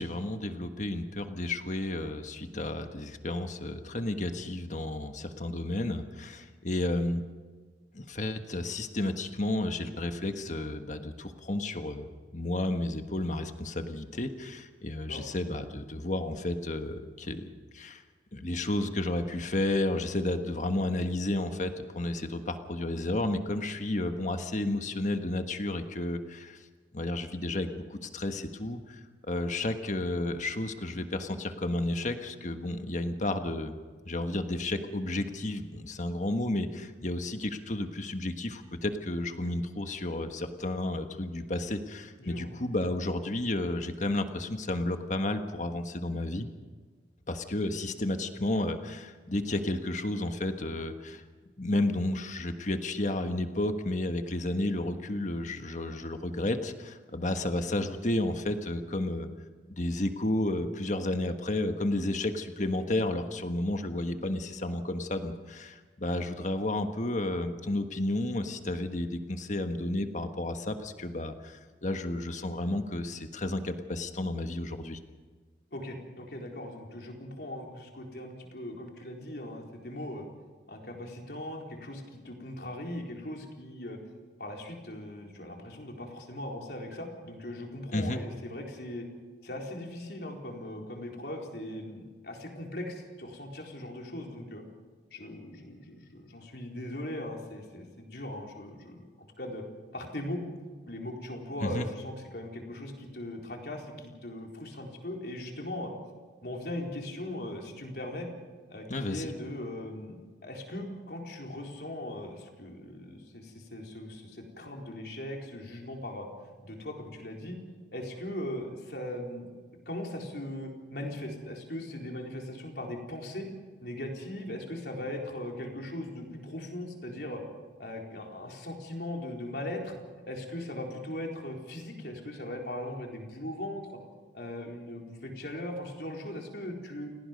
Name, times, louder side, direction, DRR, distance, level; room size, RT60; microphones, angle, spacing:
voice 1, 0.0-7.2 7.9-17.5 17.7-18.0 18.3-26.6 26.9-29.0 29.3-33.8 34.0-46.5 47.3-51.2 51.6-59.3 59.8-75.0 87.9-88.2 101.6-101.9 108.9-109.3, left 1 dB, 45° left, 7 dB, 1.4 m, -32 dB
voice 2, 42.2-42.5 75.7-80.2 80.7-84.0 84.4-89.1 89.4-94.6 95.1-99.0 99.4-99.6 99.9-100.4 100.9-105.9 106.4-108.3 108.7-117.6 117.9-119.5 119.9-123.5 123.8-127.4 127.8-129.9 130.3-133.9 134.3-137.1, left 1 dB, 65° left, 1 dB, 4.2 m, -39 dB
29.0 x 18.5 x 5.3 m, 1.4 s
head